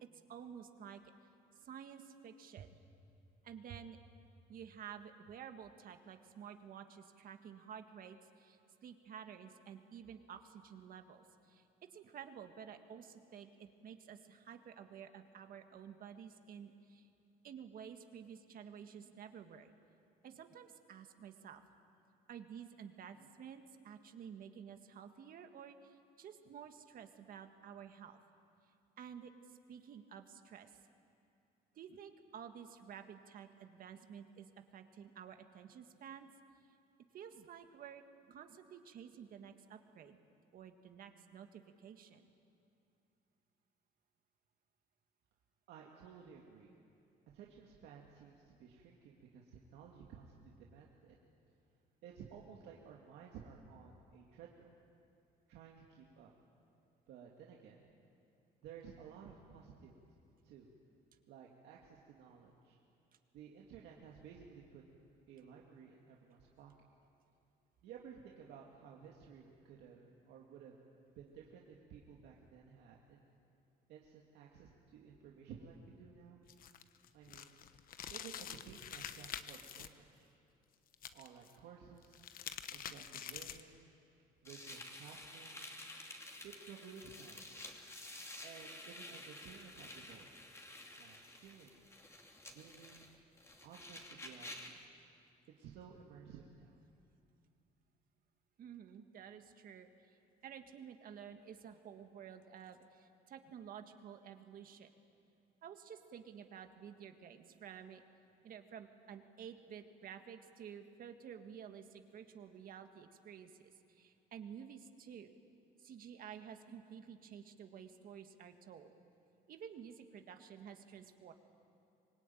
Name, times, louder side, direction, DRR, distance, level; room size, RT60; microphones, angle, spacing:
voice 1, 0.3-1.0 1.6-2.7 3.4-4.0 4.5-11.6 11.9-17.1 17.4-19.7 20.2-21.6 22.3-28.2 29.0-30.7 31.8-36.3 37.1-40.2 40.5-42.2 98.6-100.2 100.4-104.9 105.6-108.0 108.4-115.4 115.8-118.9 119.5-121.3, right 8 dB, 60° right, 7 dB, 1.9 m, -52 dB
voice 2, 45.7-46.8 47.3-51.2 52.0-54.7 55.5-56.3 57.1-57.9 58.6-59.9 60.4-60.7 61.3-62.8 63.3-64.8 65.3-66.7 67.8-70.7 71.2-73.2 73.9-76.4 77.1-77.6 78.1-80.3 81.1-82.2 82.7-83.8 84.4-85.7 86.4-87.5 88.4-90.3 91.0-91.7 92.5-93.2 93.6-94.8 95.6-96.8, right 7 dB, 85° right, -1 dB, 2.3 m, -55 dB
sound 1, 76.5-79.9 80.9-81.5 82.0-83.7, left 9 dB, 60° left, 1.1 m, -47 dB
sound 2, 84.4-94.8, left 1 dB, 15° left, 2.7 m, -51 dB
25.0 x 21.0 x 9.3 m, 2.5 s
cardioid pair, 110°, 17 cm